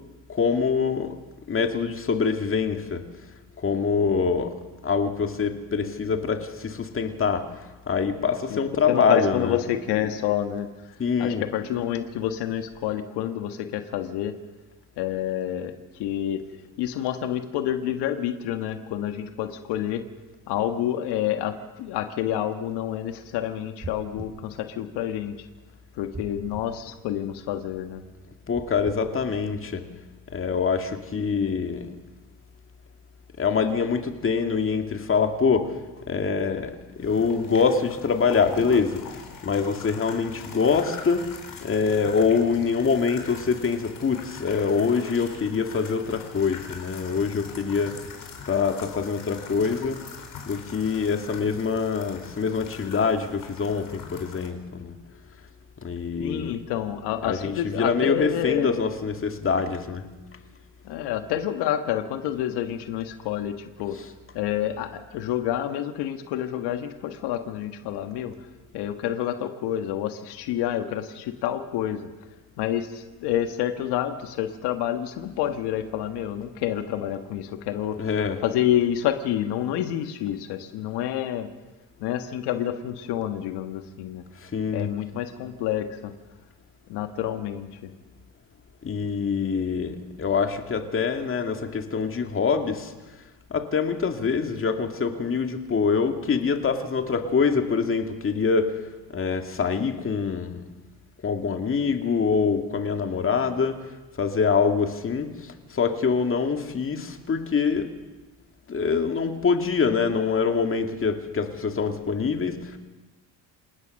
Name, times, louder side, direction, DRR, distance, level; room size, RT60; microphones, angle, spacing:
voice 1, 0.3-1.2 1.5-3.0 3.6-4.6 4.8-7.5 7.9-9.6 11.0-11.4 28.5-29.9 30.3-31.9 33.4-35.8 36.1-41.3 41.6-48.0 48.5-50.1 50.5-54.9 55.8-56.6 57.2-60.1 64.0-64.1 78.0-78.4 84.4-84.9 88.8-92.9 93.5-98.8 99.1-100.6 101.2-103.8 104.2-107.9 108.7-112.8, left 5 dB, 35° left, 6 dB, 2.2 m, -25 dB
voice 2, 8.9-10.7 11.2-14.3 15.0-16.4 16.8-20.0 20.5-25.5 26.0-28.0 56.2-58.7 60.8-64.0 64.3-68.3 68.7-72.1 72.6-78.0 78.4-81.5 82.0-84.2 84.7-86.1 86.9-87.9, left 11 dB, 85° left, 7 dB, 1.6 m, -28 dB
Heartbeats latidos corazon, 23.8-24.4 26.1-26.7 28.5-29.0, right 3 dB, 25° right, 6.8 m, -39 dB
sound 1, 37.0-54.5, left 6 dB, 55° left, 4.5 m, -42 dB
27.5 x 18.5 x 6.5 m, 1.1 s
cardioid pair, 105°, 39 cm